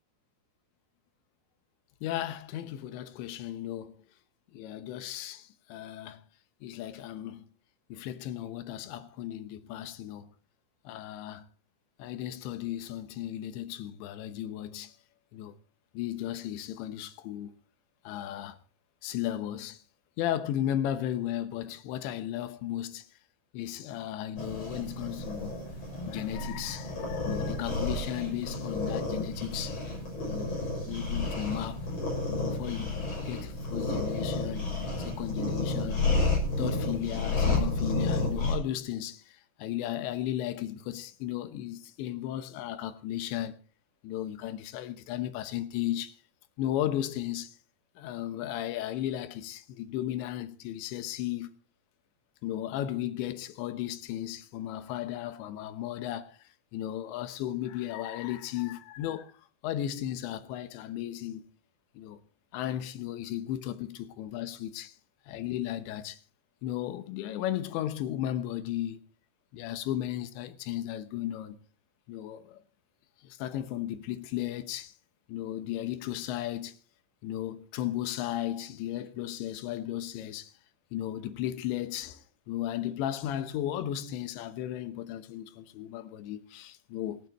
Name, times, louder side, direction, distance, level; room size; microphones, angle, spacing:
voice 1, 2.0-4.0 4.5-6.2 6.6-7.4 7.9-10.3 10.8-11.5 12.0-14.9 15.3-15.6 15.9-17.5 18.0-18.6 19.0-19.8 20.2-23.1 23.5-25.6 26.1-29.8 30.2-30.6 30.9-31.9 32.3-36.1 36.6-43.5 44.0-46.2 46.6-47.6 48.0-51.5 52.4-56.4 56.7-61.4 62.0-62.2 62.5-65.0 65.3-66.2 66.6-69.0 69.5-71.6 72.1-72.6 73.2-74.9 75.3-76.8 77.2-80.5 80.9-87.2, left 12 dB, 75° left, 3.0 m, -35 dB
sound 1, 24.4-38.5, left 2 dB, 30° left, 7.5 m, -31 dB
27.0 x 9.4 x 3.0 m
omnidirectional pair, 5.7 m